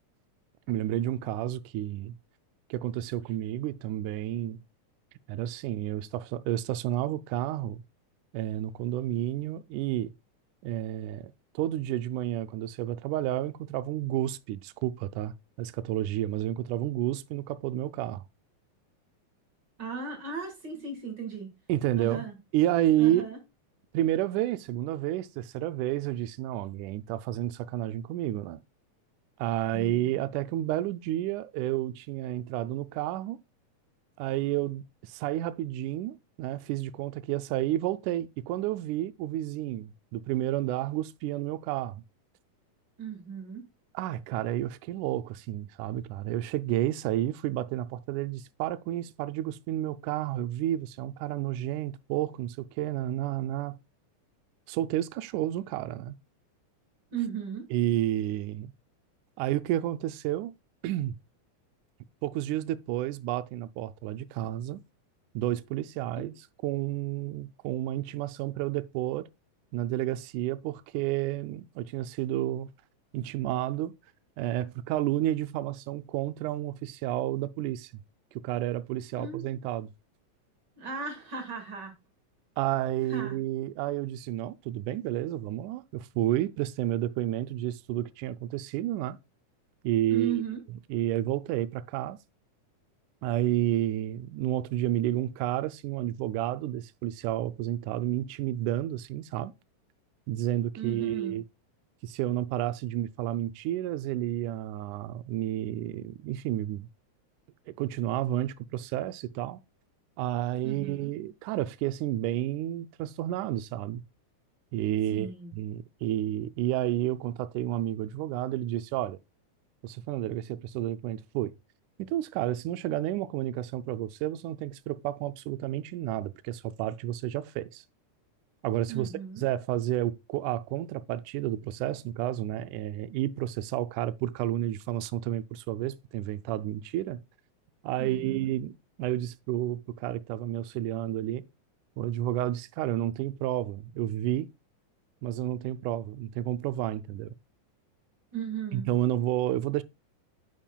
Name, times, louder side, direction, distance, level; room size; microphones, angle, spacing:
voice 1, 0.7-2.1 2.7-4.6 5.3-7.8 8.3-10.1 10.6-15.3 15.6-18.2 21.7-22.3 22.5-23.3 23.9-28.6 29.4-33.4 34.2-42.0 43.9-53.8 54.7-56.1 57.7-58.7 59.4-60.5 60.8-61.2 62.2-64.8 65.4-66.3 66.6-69.3 69.7-72.7 73.1-73.9 74.4-77.9 78.3-79.9 82.6-89.2 89.8-90.4 90.9-92.2 93.2-99.5 100.3-101.4 102.0-106.9 107.8-109.6 110.2-114.0 114.7-115.3 115.6-119.2 119.8-121.6 122.0-127.8 128.6-129.1 129.4-137.2 137.8-138.7 139.0-141.5 142.0-144.5 145.2-147.3 148.7-149.8, right 13 dB, 80° right, 1.9 m, -31 dB
voice 2, 19.8-21.5 22.0-22.4 23.0-23.4 29.7-30.2 43.0-43.6 57.1-57.7 66.2-66.4 79.1-79.4 80.8-81.9 83.1-83.3 90.1-90.6 100.8-101.3 110.6-111.1 115.1-115.5 128.9-129.4 138.0-138.5 148.3-148.9, right 7 dB, 40° right, 1.8 m, -36 dB
9.0 x 7.3 x 2.2 m
omnidirectional pair, 3.7 m